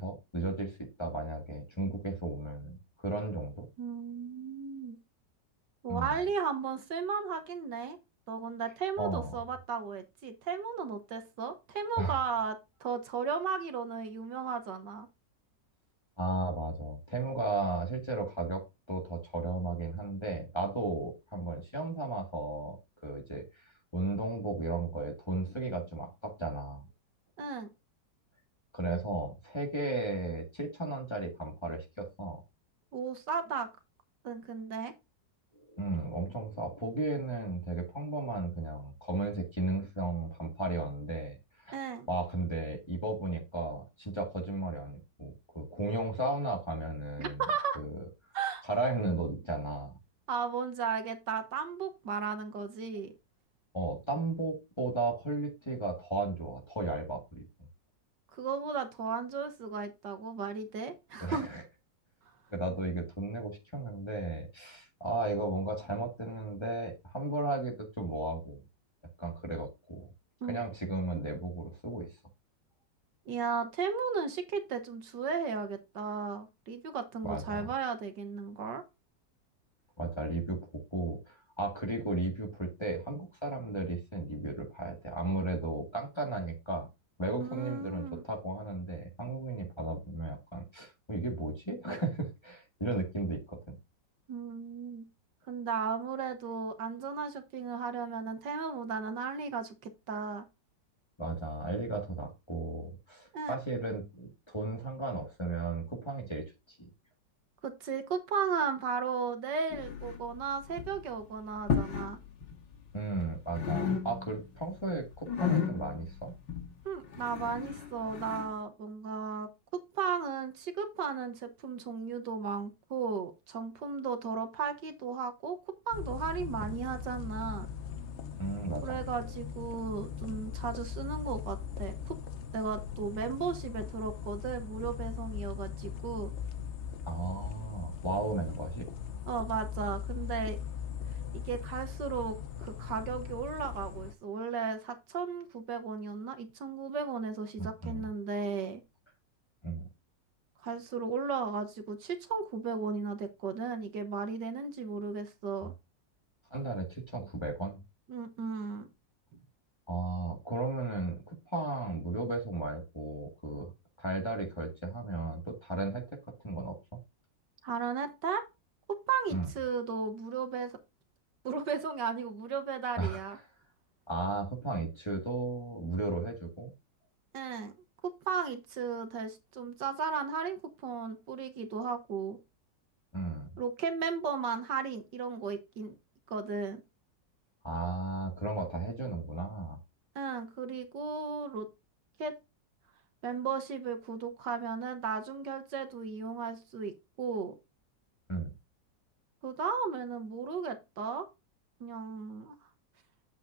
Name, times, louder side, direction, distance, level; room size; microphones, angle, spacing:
voice 1, 0.0-3.7 5.9-6.1 9.0-9.3 12.0-12.2 16.2-22.8 23.0-23.6 23.9-26.9 28.7-32.4 35.7-41.4 41.6-41.8 42.1-47.4 47.7-48.0 48.6-50.0 53.7-57.5 61.2-61.6 62.5-68.6 69.2-70.1 70.5-72.1 77.2-77.7 80.0-86.9 87.2-93.7 101.2-106.9 112.9-116.3 128.4-129.0 137.1-138.9 147.6-148.1 149.6-149.8 156.5-157.8 159.9-163.7 164.0-166.0 166.4-167.0 169.3-169.5 173.0-173.2 174.1-176.7 183.1-183.5 187.6-189.8 198.3-198.5, right 2 dB, 15° left, 1.7 m, -35 dB
voice 2, 3.8-5.0 5.8-8.0 8.3-15.1 27.4-27.7 32.9-33.7 34.2-34.9 41.7-42.1 47.2-47.8 48.3-48.6 50.3-53.1 58.3-61.5 70.4-70.6 73.3-78.8 87.4-88.2 94.3-95.0 95.5-100.4 103.3-103.6 107.6-112.2 116.8-119.5 119.9-125.6 125.9-127.7 128.8-132.2 132.5-136.3 139.3-140.6 141.3-148.8 150.6-155.7 158.1-158.9 167.6-168.4 169.1-170.7 171.4-173.4 177.3-177.7 178.0-182.4 183.6-185.9 186.3-186.8 190.1-191.7 192.2-192.3 193.2-196.9 197.2-197.5 199.4-201.3 201.8-202.5, right 6 dB, 75° right, 1.7 m, -35 dB
sound 1, 109.7-110.4 110.7-111.0 111.6-112.1 112.4-113.3 113.5-114.5 114.8-118.5, left 7 dB, 80° left, 2.3 m, -34 dB
sound 2, 125.9-144.1, left 8 dB, 55° left, 0.8 m, -40 dB
8.5 x 7.7 x 2.6 m
omnidirectional pair, 1.9 m